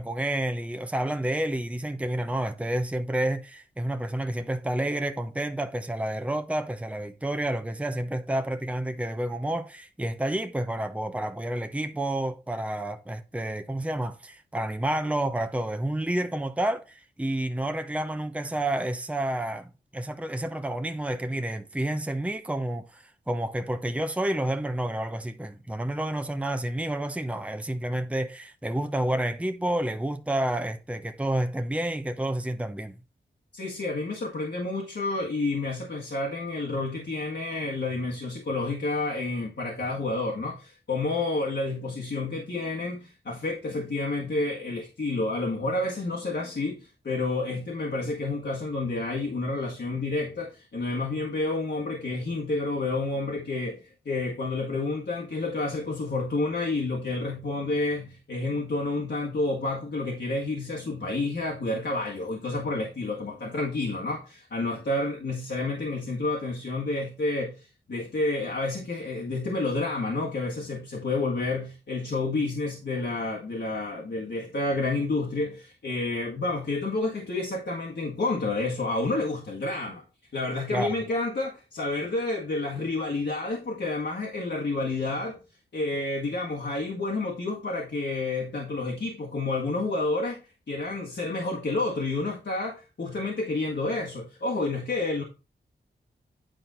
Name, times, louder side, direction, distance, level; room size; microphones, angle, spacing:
voice 1, 0.0-33.0 80.7-80.9, right 1 dB, 5° right, 0.7 m, -29 dB
voice 2, 33.5-80.0 80.3-85.4 85.7-90.4 90.7-95.2, left 2 dB, 65° left, 1.6 m, -29 dB
9.1 x 4.4 x 3.9 m
cardioid pair, 55°, 19 cm